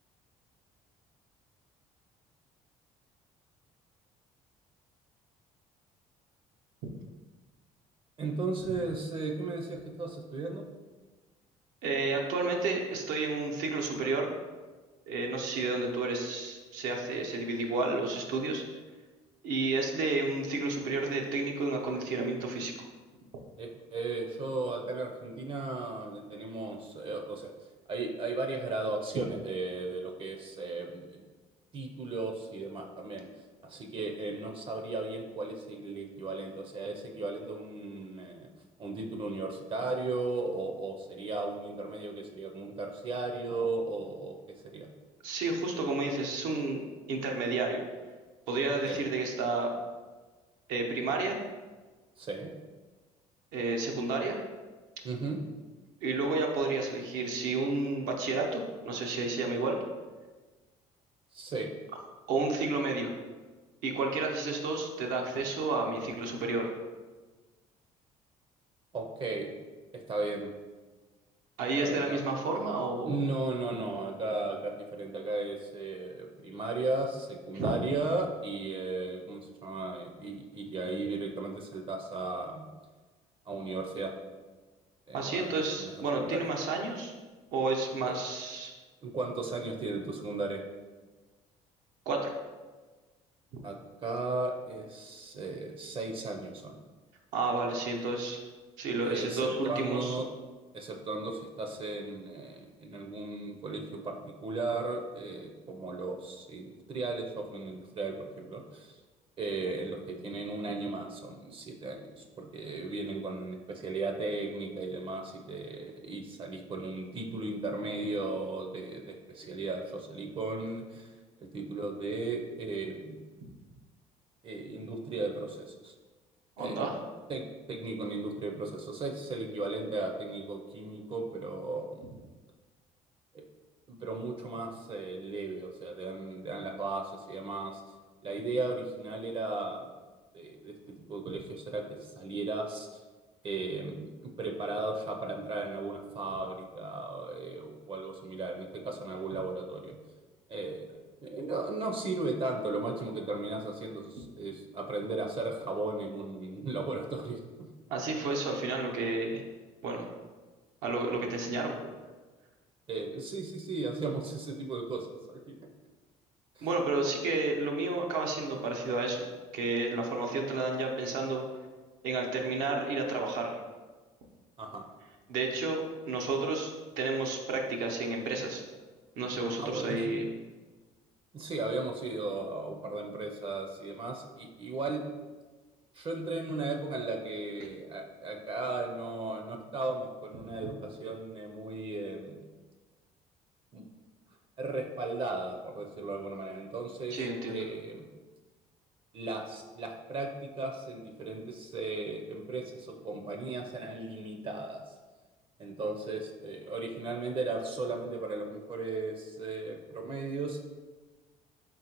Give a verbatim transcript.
Entonces, eh, ¿qué me decías que estabas estudiando? Eh, actualmente estoy en un ciclo superior. Eh, no sé si de donde tú eres se hace, se divide igual los estudios. Y es de un ciclo superior de técnico en acondicionamiento físico. Eh, eh, yo acá en Argentina tenemos, eh, o sea, hay, hay varias graduaciones de, de lo que es eh, títulos y demás también. Así que eh, no sabría bien cuál es el equivalente. O sea, ¿es equivalente a un, eh, a un título universitario o, o sería un intermedio que sería como un terciario o, o qué sería? Sí, justo como dices, es un intermediario. Podría Ok, decir de que está eh, primaria, sí. eh, secundaria, Ujú. y luego ya podrías elegir si un bachillerato, no sé si ahí se llama igual, Sí. o un ciclo medio. Y cualquiera de estos dos te da acceso a mi ciclo superior. Ok, está bien. ¿Ahí es de la misma forma o...? No, no, no, acá, acá es diferente, acá es eh, primaria, secundaria y, eh, ¿cómo se llama? Y, y de ahí directamente saltás a, a universidad Así, en, en entonces, esta bueno, ¿tiene secundaria. más años o es Eh, más ¿Cuántos años tiene tu secundaria? cuatro? Acá es eh, seis años son. Ah, vale, sí, entonces, sí, lo, Eh, esos dos últimos, exceptuando, exceptuando si estás en, eh, en algún colegio particular, eh, como los industriales, yo fui un industrial, por ejemplo, eh, los que tienen un año más son siete años, porque vienen con especialidad técnica y demás, y, te, y salís con un título intermedio de, de especialidad. Yo salí con el título de eh, eh, industria de procesos. ¿onda? Eh, tec- técnico en industria de procesos es el equivalente a técnico químico, pero, eh, pero mucho más eh, leve, o sea, te dan, te dan las bases y demás. La idea original era de, de este tipo de colegios era que salieras eh, preparado ya para entrar en alguna fábrica eh, o algo similar, en este caso en algún laboratorio. Eh, eh, no, no sirve tanto, lo máximo que terminás haciendo es, es aprender a hacer jabón en un laboratorio. Así fue eso al final lo que, bueno, a lo, lo que te enseñaron. Eh, sí, sí, sí, hacíamos ese tipo de cosas aquí. Bueno, pero sí que lo mío acaba siendo parecido a eso, que la formación te la dan ya pensando en al terminar ir a trabajar. Ajá. De hecho, nosotros tenemos prácticas en empresas. No sé, Ah, vosotros buenísimo. ahí... Sí, habíamos ido a un par de empresas y demás. Y, igual yo entré en una época en la que a- acá no, no estábamos con una educación eh, muy eh, respaldada, por decirlo de alguna manera. Sí, Entonces, entiendo. eh, las, las prácticas en diferentes eh, empresas o compañías eran limitadas. Entonces, eh, originalmente era solamente para los mejores eh, promedios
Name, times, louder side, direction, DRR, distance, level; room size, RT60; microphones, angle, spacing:
voice 1, 8.2-10.7 23.6-27.5 27.9-31.2 31.7-33.3 33.6-38.5 38.8-44.4 44.7-44.9 48.8-49.0 52.2-52.5 55.0-55.4 61.3-61.7 68.9-69.5 69.9-70.5 71.8-72.2 73.1-82.7 83.5-84.1 85.1-85.5 85.8-86.5 89.0-90.6 93.6-96.8 99.0-100.3 100.7-109.0 109.4-121.1 121.4-123.2 124.4-125.9 126.6-126.9 127.3-132.1 133.3-133.4 133.9-137.8 138.2-139.8 140.3-140.7 141.1-143.0 143.4-150.0 150.5-157.7 162.9-165.7 166.6-166.7 174.6-174.8 179.6-180.2 181.3-185.0 185.9-192.4 193.7-193.9 194.6-198.1 199.1-204.8 205.6-210.6, right 3 dB, 40° right, 3 dB, 0.5 m, -36 dB
voice 2, 11.8-14.3 15.1-18.6 19.4-22.7 45.2-47.8 48.5-49.7 50.7-51.4 53.5-54.4 56.0-59.8 62.3-63.1 63.8-66.7 71.6-73.2 77.5-77.7 85.1-87.1 87.5-88.7 92.1-92.3 97.3-98.4 98.8-100.2 126.6-127.0 157.9-159.4 159.8-160.1 160.8-161.8 166.6-169.3 169.5-171.4 172.0-173.6 175.3-178.6 179.2-180.3 190.6-190.7 197.1-197.6, right 3 dB, 85° right, 1 dB, 0.6 m, -31 dB
3.8 x 3.7 x 2.9 m, 1.3 s
cardioid pair, 105°, 14 cm